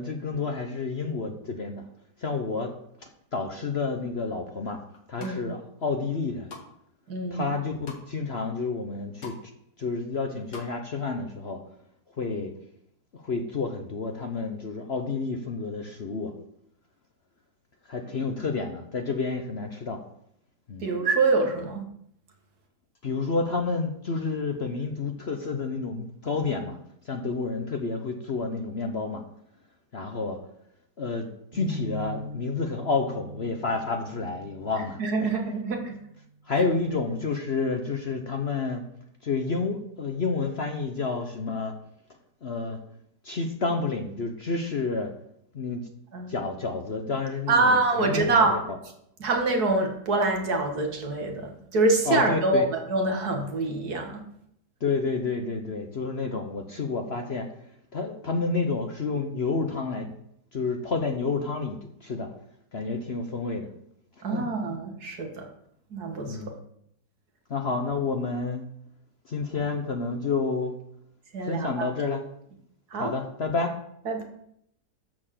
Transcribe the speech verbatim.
这更多还是英国这边的，像我导师的那个老婆嘛，她是奥地利人，嗯，她就会经常就是我们去就是邀请去他家吃饭的时候，会会做很多他们就是奥地利风格的食物，还挺有特点的，在这边也很难吃到。嗯、比如说有什么？比如说他们就是本民族特色的那种糕点嘛，像德国人特别会做那种面包嘛，然后呃具体的名字很拗口，我也发发不出来，也忘了。还有一种就是就是他们这个英呃英文翻译叫什么呃 cheese dumpling， 就是芝士那个饺饺子，当然是啊，我知道。他们那种波兰饺子之类的，就是馅儿跟我们用的很不一样。对对对对对，就是那种我吃过，发现他他们那种是用牛肉汤来，就是泡在牛肉汤里吃的，感觉挺有风味的。啊，是的，那不错。嗯、那好，那我们今天可能就分享到这儿了。好的，拜拜。拜拜。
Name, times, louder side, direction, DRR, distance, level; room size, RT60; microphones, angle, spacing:
voice 1, 0.0-1.9 2.2-2.7 3.0-4.8 5.1-6.5 7.3-9.4 9.8-11.6 12.2-12.5 13.1-16.3 17.9-20.0 20.7-20.9 23.0-26.8 27.0-29.2 29.9-30.4 31.0-35.0 36.5-38.8 39.2-41.7 42.4-42.8 43.2-45.1 45.5-45.9 46.3-48.8 52.1-52.7 54.8-57.5 57.9-60.1 60.5-62.3 62.7-63.7 64.3-64.5 66.3-66.6 67.5-68.6 69.2-70.8 71.4-72.2 73.0-73.8, left 4 dB, 45° left, 5 dB, 1.0 m, -29 dB
sound 1, 4.9-5.4 5.9-6.7 7.1-8.0 8.6-8.7 8.9-9.4 9.7-10.7 11.0-11.1, left 3 dB, 70° left, 2.6 m, -45 dB
voice 2, 7.1-7.5 20.8-21.8 35.0-36.0 36.5-36.6 46.1-46.5 47.5-48.6 49.2-54.2 64.2-65.5 65.9-66.4 71.3-71.9 72.9-73.1 74.1-74.2, right 3 dB, 65° right, 3 dB, 2.2 m, -25 dB
sound 2, 31.5-37.6, left 1 dB, 20° right, 2.5 m, -42 dB
12.0 x 4.5 x 7.5 m, 0.73 s
omnidirectional pair, 1.8 m